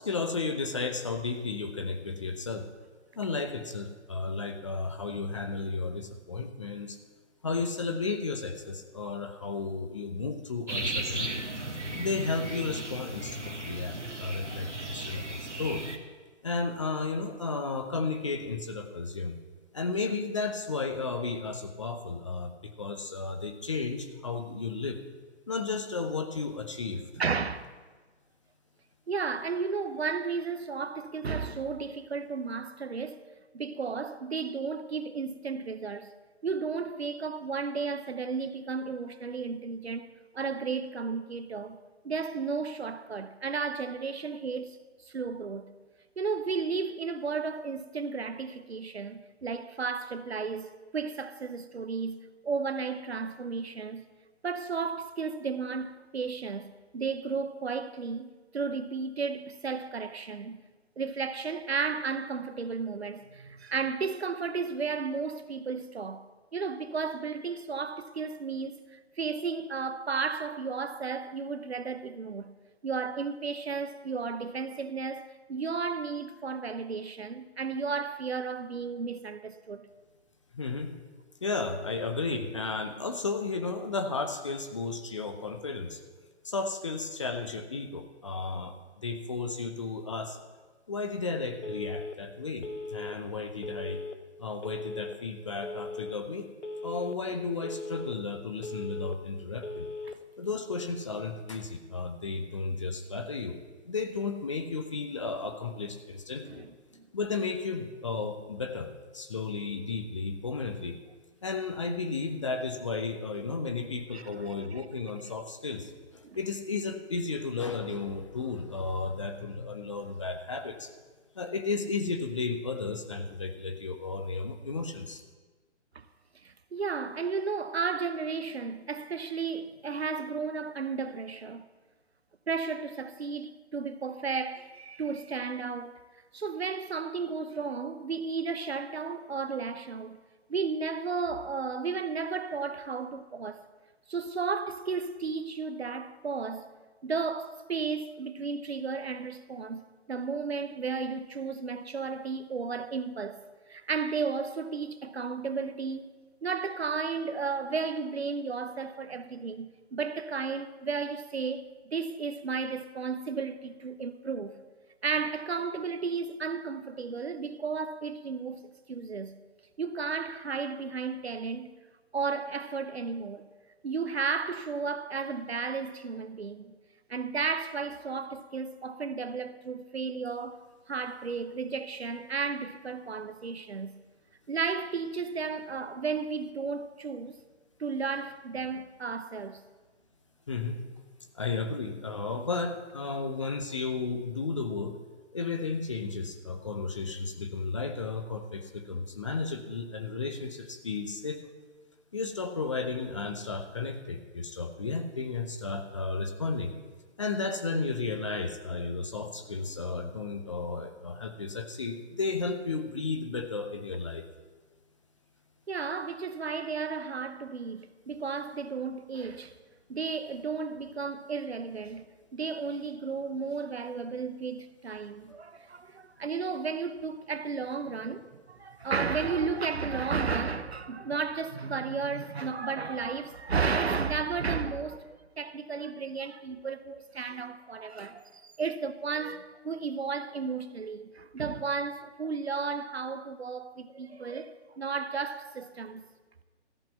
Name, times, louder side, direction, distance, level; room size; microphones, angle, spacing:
voice 1, 0.0-2.7 3.2-7.0 7.4-11.4 11.9-15.9 16.4-19.4 19.7-25.0 25.5-27.0 80.5-81.0 81.4-86.0 86.4-90.4 90.9-94.0 94.4-96.5 96.8-99.9 100.4-103.6 103.8-106.6 107.1-111.0 111.4-120.9 121.4-125.2 190.5-190.8 191.3-195.0 195.3-201.4 202.1-206.7 207.2-214.3, left 4 dB, 25° left, 0.7 m, -33 dB
sound 1, 10.7-16.0, right 2 dB, 85° right, 1.5 m, -36 dB
voice 2, 27.2-27.7 29.1-33.2 33.5-36.1 36.4-41.8 42.0-45.7 46.2-54.0 54.4-60.6 61.0-66.3 66.5-72.5 72.8-79.9 106.4-107.0 114.1-114.8 116.2-116.4 125.9-126.0 126.4-131.7 132.5-135.9 136.3-140.2 140.5-143.7 144.1-146.7 147.0-164.6 165.0-169.4 169.8-171.7 172.1-173.5 173.8-176.7 177.1-183.9 184.5-187.4 187.8-189.6 215.7-219.5 219.9-222.0 222.3-235.1 235.4-246.0, right 5 dB, 65° right, 0.8 m, -33 dB
Telephone, 91.6-92.2 92.6-93.2 93.6-94.2 94.6-95.2 95.6-96.2 96.6-97.2 97.6-98.2 98.6-99.2 99.6-100.2, left 3 dB, 85° left, 0.8 m, -38 dB
14.0 x 6.0 x 8.3 m
figure-of-eight pair, 145°, 35 cm